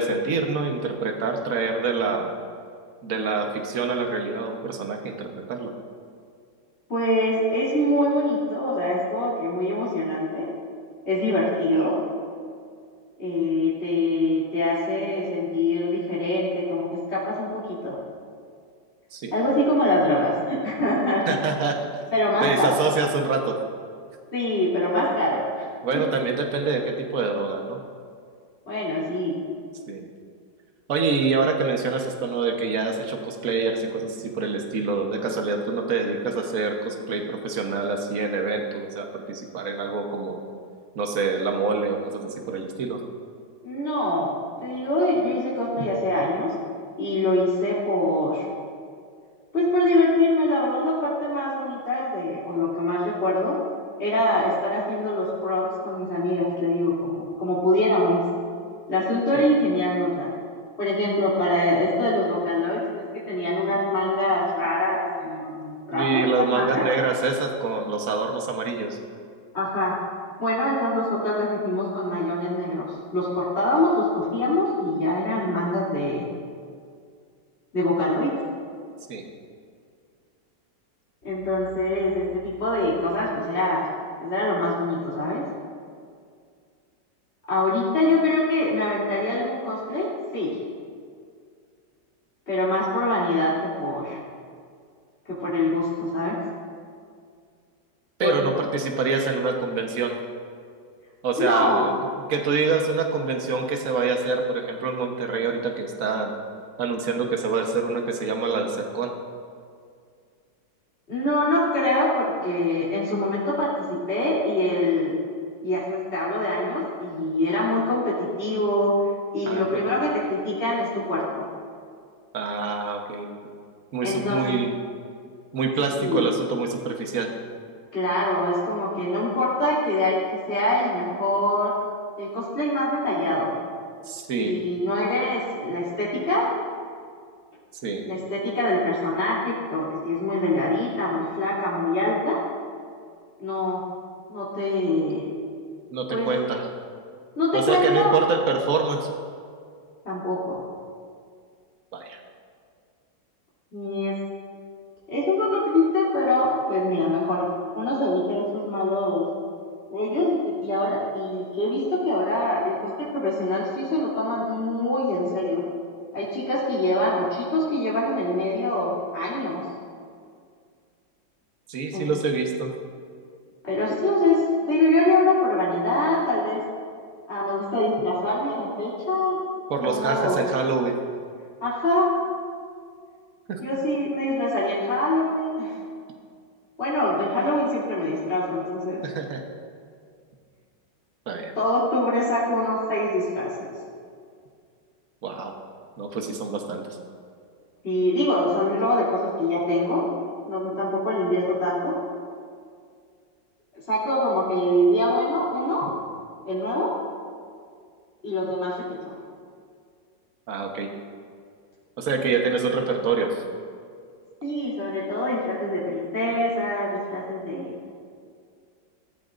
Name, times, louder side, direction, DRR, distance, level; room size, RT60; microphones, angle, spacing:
voice 1, 0.0-2.4 3.0-5.7 19.1-19.3 21.3-21.7 22.4-23.6 25.8-27.8 29.9-30.1 30.9-40.4 40.9-43.0 59.3-59.4 65.9-69.0 79.1-79.2 98.2-100.1 101.2-101.9 102.3-106.3 106.8-109.1 119.5-119.6 122.3-123.3 123.9-124.7 125.5-127.3 134.1-134.6 137.8-138.0 145.9-146.7 147.5-149.1 151.9-152.2 171.7-172.7 179.7-180.9 183.5-183.6 189.0-189.4 191.3-191.5 195.2-195.5 196.0-196.8 210.5-210.9 212.0-213.4, right 4 dB, 50° right, 3 dB, 1.5 m, -26 dB
voice 2, 6.9-10.5 11.1-12.0 13.2-18.0 19.3-21.3 22.1-22.8 24.3-25.7 28.7-29.4 43.6-44.3 44.6-46.5 47.0-48.4 49.5-53.6 54.0-58.2 58.9-60.3 60.8-66.8 69.5-70.0 70.4-72.9 73.1-76.3 77.7-78.3 81.2-83.9 84.2-85.4 87.5-90.6 92.5-94.2 95.3-96.4 98.2-98.3 101.4-101.9 111.1-115.2 115.6-119.0 119.3-121.5 124.0-124.5 126.0-126.2 127.9-130.2 130.5-131.8 132.2-133.5 134.4-136.5 138.0-142.4 143.4-143.8 144.3-145.2 146.1-146.3 147.4-148.1 150.0-150.6 153.7-154.1 155.1-157.5 157.7-159.3 159.9-165.6 166.1-169.7 171.9-172.1 173.6-176.6 177.3-179.4 179.8-180.4 181.6-182.1 183.6-185.7 186.8-189.0 191.5-193.7 197.8-200.1 200.5-202.0 203.9-205.8 206.4-206.9 208.2-209.1 214.4-217.7, left 1 dB, 35° left, -9 dB, 3.3 m, -24 dB
16.5 x 14.5 x 2.6 m, 2.2 s
omnidirectional pair, 2.0 m